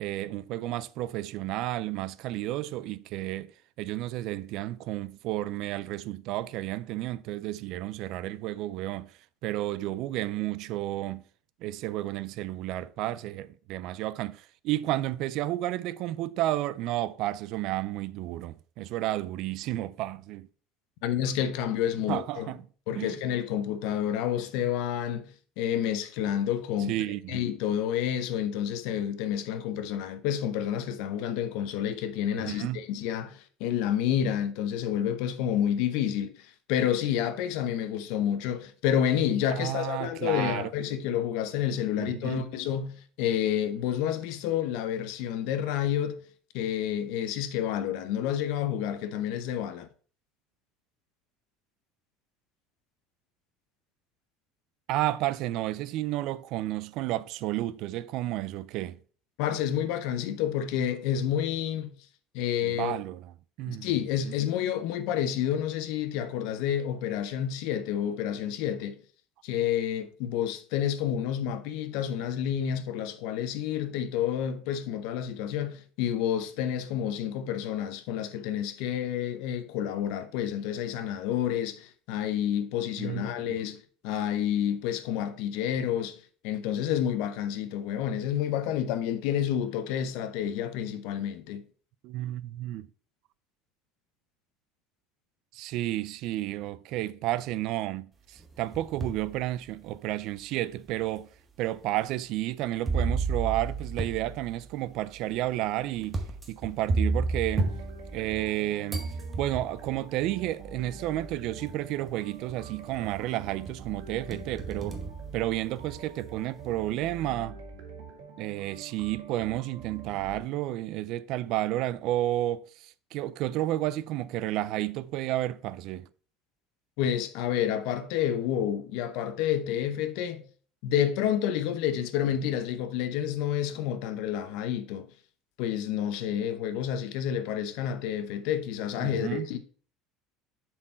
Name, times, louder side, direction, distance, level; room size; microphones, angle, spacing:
voice 1, 0.0-3.5 3.8-11.2 11.6-20.5 22.1-22.6 22.9-23.1 26.9-27.4 32.3-32.8 39.5-40.7 42.0-42.5 54.9-59.0 62.6-63.2 63.6-63.9 64.2-64.3 83.0-83.6 92.0-92.9 95.5-101.3 101.6-107.7 108.1-115.1 115.3-117.6 118.4-126.1 139.0-139.5, right 15 dB, 55° right, 0.3 m, -32 dB
voice 2, 21.0-22.5 22.9-26.9 27.3-46.2 46.5-49.9 59.4-61.9 62.3-63.0 63.7-69.0 69.4-91.7 127.0-130.5 130.8-135.1 135.6-139.6, left 10 dB, 70° left, 0.8 m, -29 dB
sound 1, 98.4-99.3 99.9-100.0 100.9-101.0 102.9-108.6 108.9-109.9 111.1-111.2 111.7-112.1 112.5-113.3 113.7-116.0, right 3 dB, 15° right, 0.9 m, -32 dB
sound 2, 107.6-120.4, right 5 dB, 70° right, 1.8 m, -45 dB
7.2 x 4.5 x 4.4 m
cardioid pair, 160°, 0 cm